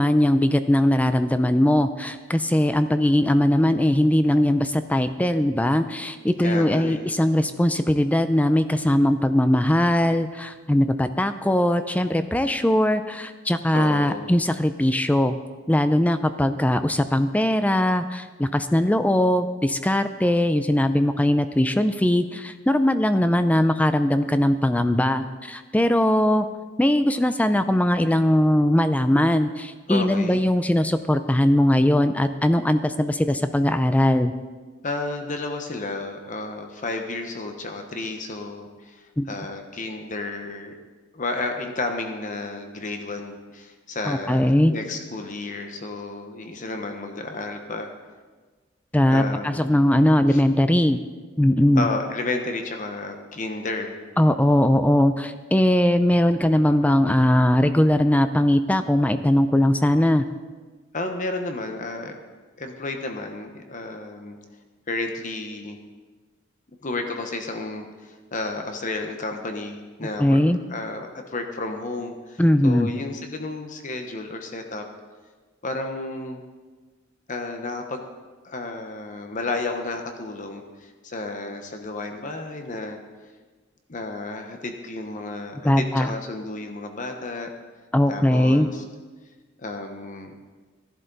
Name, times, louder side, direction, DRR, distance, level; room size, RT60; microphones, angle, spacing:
voice 1, 0.0-15.3 15.7-26.5 26.8-34.3 39.2-39.3 44.1-44.7 48.9-51.0 51.4-51.9 54.2-60.3 70.2-70.6 72.4-72.9 85.6-86.1 87.9-88.7, left 1 dB, 10° left, 10 dB, 0.4 m, -20 dB
voice 2, 6.4-7.1 13.7-14.3 29.9-30.4 34.8-40.7 41.1-47.9 49.1-49.8 50.3-50.4 51.7-54.0 60.9-62.2 62.6-64.4 64.9-65.8 66.8-70.4 70.7-74.8 75.6-76.4 77.3-78.0 78.4-83.0 83.9-87.5 88.1-88.8 89.6-90.4, left 2 dB, 40° left, 5 dB, 1.0 m, -32 dB
15.5 x 11.0 x 4.0 m, 1.4 s
head